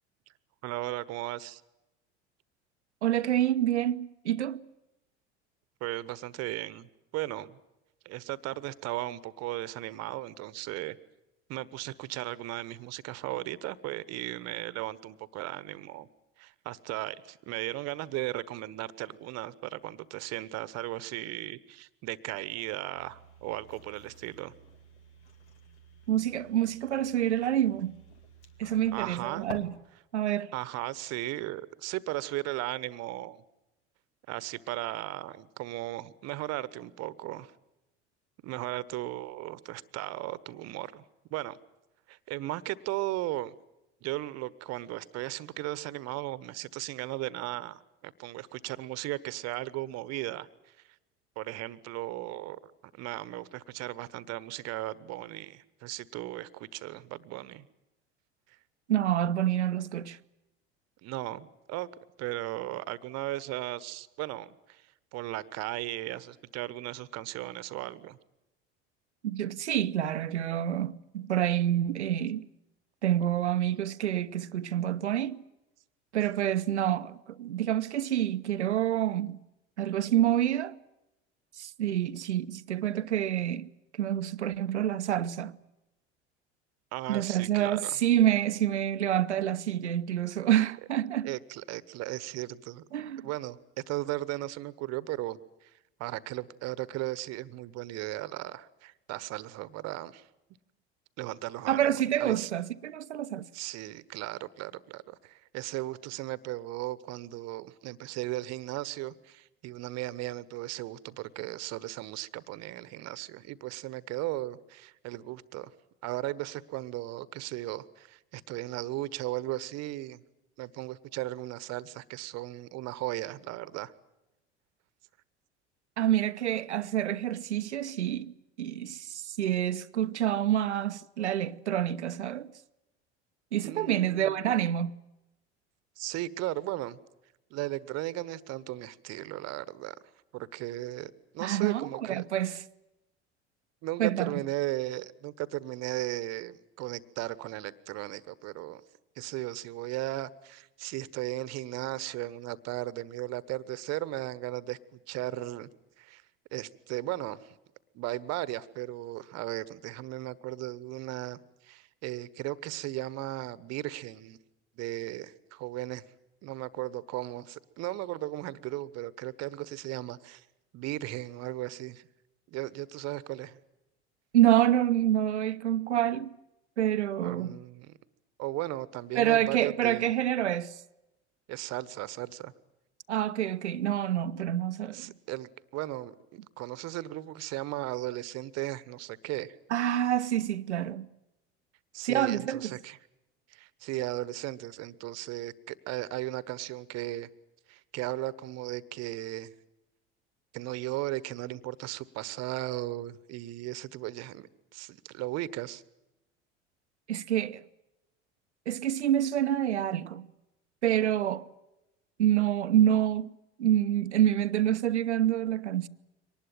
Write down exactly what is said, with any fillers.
Hola, hola, ¿cómo vas? Hola Kevin, bien. ¿Y tú? Pues bastante bien. Bueno, esta tarde estaba un poco desanimado, entonces me puse a escuchar alguna de mis músicas favoritas, pues, y me levantó un poco el ánimo. Hasta me dieron ganas de recomendarte algunas para cuando te sientas algo así de caída o algo por el estilo. Música, música para subir el ánimo. Eso me interesa. Ajá, Dale. A ver. ajá, sí, sí, para subir el ánimo, así para como mejorarte un poco. Mejorar tu, tu estado, tu humor. Bueno, eh, más que todo, yo lo, cuando estoy así un poquito desanimado, me siento sin ganas de nada, me pongo a escuchar música que sea algo movida. Por ejemplo, nada, me gusta escuchar bastante la música de Bad Bunny. No sé si tú escuchas Bad Bunny. No, Bad Bunny no lo escucho. No, ok, pero ¿alguna vez has, bueno, por la calle, has escuchado alguna de sus canciones o algo? Yo, sí, claro, yo por ahí eh, tengo amigos que, que escuchan Bad Bunny, pero pues no, digamos que si quiero algo así movido, sí, sí, sí te cuento que, que me gusta, por ejemplo, la salsa. Ah, La sí, salsa claro. sí me, sí me levanta de la silla incluso. Eh, cla- eh, cla- es cierto. Bueno, esta tarde no se me ocurrió, pero ahora que lo, ahora que lo decís, es muy buena idea la, la salsa para levantar los Ah, pero ánimos. sí te A mí s- gusta, sí te gusta la salsa. sí, claro, claro, claro. Ese gusto se me pegó cuando empecé a ir al gimnasio y una amiga mía me pegó ese gusto porque solo esa música ponía en el gimnasio y pues se me quedó el gusto. Ahora hay veces cuando, qué sé yo, estoy en la ducha o algo así, me pongo a escuchar algunas salsas que son una joya, la verdad. Ah, mira que hacer ejercicio sí, y sí he escuchado más la electrónica, ¿sabes? Y eso también es de buen Mm, ánimo. sí, claro, bueno, la electrónica no es tanto mi estilo, la verdad, porque, no Ah, sé, no, como que... Vea, pues Nunca cuéntame. terminé de, nunca terminé de conectar con la electrónica, pero qué sé yo, si voy a, si estoy en el gimnasio en una tarde, miro el atardecer, me dan ganas de escuchar, este, bueno, hay varias, pero a ver, déjame me acuerdo de una, eh, creo que se llama Virgen, de jóvenes, no me acuerdo cómo, se- no me acuerdo cómo es el grupo, pero creo que algo así se llama Virgen o algo así. Ya, ya tú sabes cuál es. No, no, no doy con cuál, pero, Am, o bueno, también pero hay ¿de qué, varios pero ¿qué de... género es? Es salsa, salsa. Ah, ok, ok, no, no, pero no sé. S- El, bueno, ¿conoces el grupo que se llama Adolescentes no sé qué? Ah, sí, sí, claro. Sí, Sí, entonces, adolescentes. que- sí, adolescentes. Entonces, que- hay hay una canción que, que habla como de que, que no llore, que no le importa su pasado y ese tipo de... ya, sí, ¿lo ubicas? Es que Es que sí me suena de algo, pero no, no, mm, en mi mente no está llegando la canción.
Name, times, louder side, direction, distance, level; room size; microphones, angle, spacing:
voice 1, 0.6-1.6 5.8-6.9 7.1-7.6 8.0-11.0 11.5-16.1 16.4-24.5 28.9-29.5 30.5-33.4 34.3-37.5 38.4-41.0 41.3-41.6 42.1-43.5 44.0-50.9 51.4-57.7 61.0-61.9 62.2-68.2 86.9-88.0 91.2-92.8 93.2-95.7 96.0-100.3 101.2-101.9 102.2-102.5 103.5-115.7 116.0-120.2 120.6-123.9 133.6-134.5 136.0-137.0 137.5-139.9 140.3-142.2 143.8-148.8 149.2-155.7 156.0-156.2 156.5-157.6 157.9-164.4 164.8-166.0 166.4-170.5 170.7-172.1 172.5-173.6 177.2-177.9 178.4-180.1 181.5-182.5 184.9-189.6 191.9-193.0 193.5-197.3 197.7-199.5 200.5-205.8, right 17 dB, 50° right, 1.2 m, -36 dB
voice 2, 3.0-4.7 26.1-28.0 28.6-29.7 30.1-30.5 58.9-60.2 69.2-72.5 73.0-75.4 76.1-79.4 79.8-80.8 81.6-85.6 87.1-91.3 92.9-93.3 101.7-103.5 126.0-132.5 133.5-134.9 141.4-142.6 144.0-144.4 174.3-176.3 176.8-177.6 179.1-180.8 183.1-185.1 189.7-191.1 192.0-192.7 207.1-207.6 208.7-210.3 210.8-211.5 212.2-213.3 213.6-215.9, right 11 dB, 80° right, 0.8 m, -27 dB
sound 1, 23.0-29.5, left 2 dB, 75° left, 2.4 m, -52 dB
24.0 x 19.5 x 9.1 m
figure-of-eight pair, 70°, 34 cm